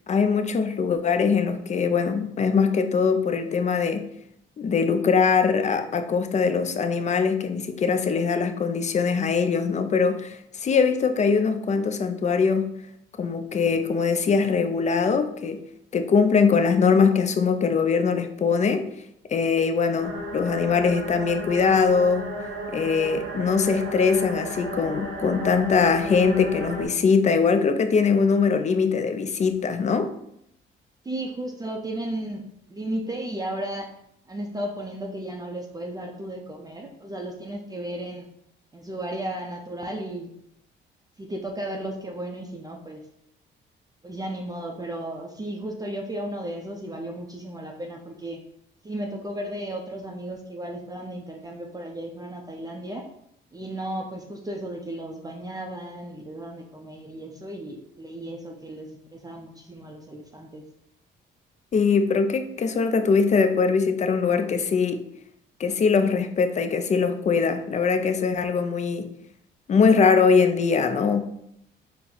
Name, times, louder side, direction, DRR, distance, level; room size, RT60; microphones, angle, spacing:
voice 1, 0.1-4.1 4.6-12.7 13.2-15.6 15.9-18.9 19.3-22.3 22.7-30.1 61.7-65.0 65.6-69.1 69.7-71.2, left 5 dB, 35° left, 8 dB, 0.4 m, -22 dB
sound 1, 20.0-26.9, right 1 dB, 90° right, 0.9 m, -34 dB
voice 2, 31.0-32.4 32.7-33.9 34.3-38.3 38.7-40.3 41.2-43.0 44.0-48.4 48.8-53.0 53.5-60.6, right 1 dB, 20° right, 1 dB, 0.5 m, -34 dB
4.3 x 2.1 x 3.8 m, 0.75 s
cardioid pair, 90°, 20 cm